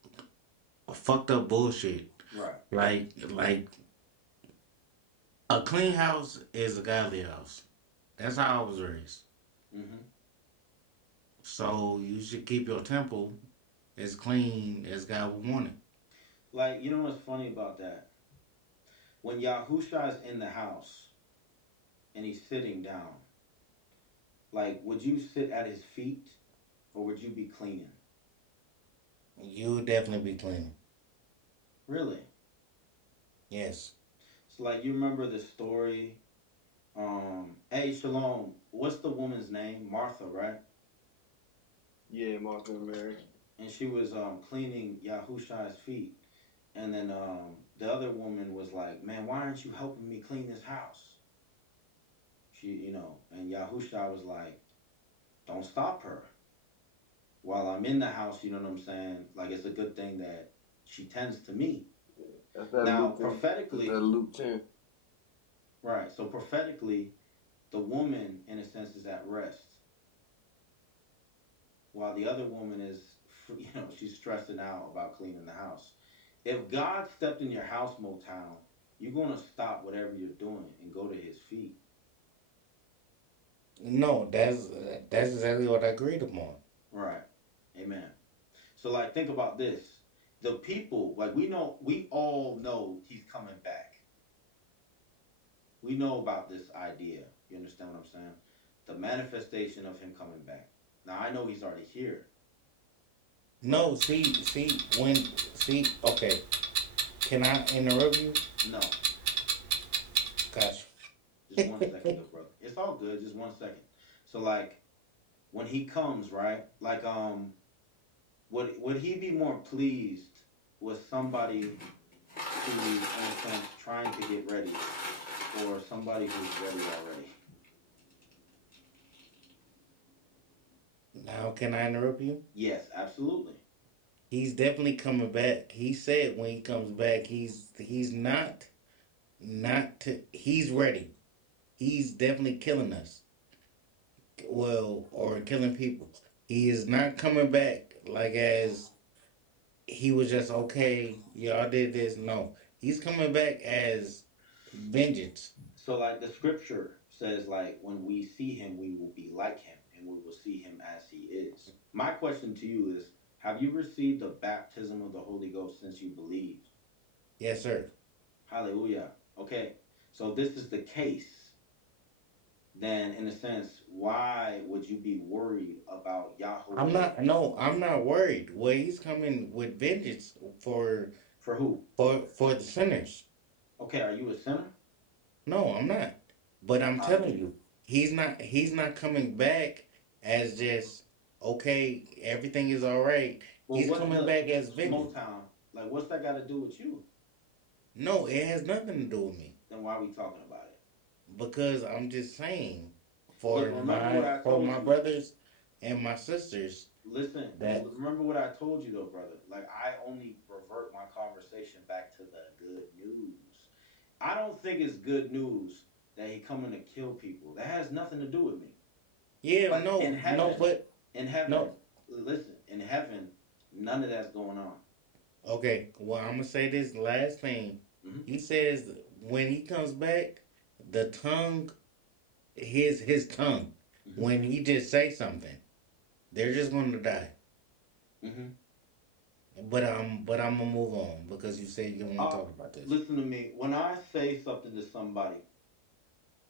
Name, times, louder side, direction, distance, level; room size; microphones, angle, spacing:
voice 1, 0.9-2.0 2.3-2.4 2.7-3.6 5.5-7.6 8.2-9.2 11.4-13.3 14.0-15.7 29.4-30.7 33.5-33.9 83.8-86.5 103.6-106.4 107.3-108.3 110.5-111.1 111.6-111.7 112.0-112.1 131.1-132.4 134.3-138.5 139.4-141.1 141.8-143.2 144.4-145.9 146.5-148.9 149.9-152.5 152.8-154.2 154.7-155.5 167.4-167.8 176.8-181.1 182.0-183.2 185.5-186.1 186.6-187.5 187.9-189.7 190.2-191.0 191.4-195.1 198.0-199.5 201.3-202.9 203.4-205.3 205.8-206.8 207.6-207.8 219.4-220.7 221.5-221.7 225.4-227.7 228.3-230.3 230.8-231.7 232.6-233.7 234.2-235.6 236.3-237.3 239.6-242.4 242.8-242.9, right 7 dB, 90° right, 1.3 m, -30 dB
voice 2, 9.7-10.0 16.1-18.0 18.9-21.1 22.1-23.2 24.5-26.3 26.9-27.9 31.9-32.2 34.2-36.1 36.9-40.6 43.6-46.1 46.7-51.1 52.5-54.5 55.5-56.3 57.4-60.4 60.9-61.8 62.6-64.0 65.8-67.1 67.7-69.6 71.9-78.6 79.0-81.7 86.9-87.2 87.7-88.1 88.5-90.0 90.4-93.8 95.8-97.2 97.5-98.3 98.9-100.6 101.0-102.2 103.6-103.9 108.6-108.9 111.5-114.7 115.5-117.5 118.5-120.3 120.8-121.8 122.6-124.8 125.5-127.3 132.5-133.6 154.5-154.9 155.8-163.1 163.4-166.6 168.5-169.1 169.4-169.7 170.1-171.5 172.7-177.1 181.4-181.8 183.8-184.7 187.0-187.4 193.7-194.3 194.8-195.5 195.7-197.0 199.7-200.7 203.5-204.9 207.0-212.0 212.3-214.0 214.2-215.8 216.2-218.7 219.7-220.6 221.1-221.7 222.1-223.3 223.7-224.8 228.0-228.3 234.1-234.2 238.2-238.5 242.2-242.4 242.8-245.4, left 2 dB, 50° left, 0.8 m, -36 dB
voice 3, 42.1-43.3 62.2-63.4 63.9-64.6, left 9 dB, 85° left, 1.2 m, -32 dB
Clock, 104.0-110.7, right 6 dB, 70° right, 1.0 m, -30 dB
sound 1, 121.1-127.3 128.2-128.3 128.7-128.8 129.1-129.5, left 1 dB, 10° left, 0.5 m, -39 dB
3.9 x 2.2 x 2.4 m
omnidirectional pair, 1.7 m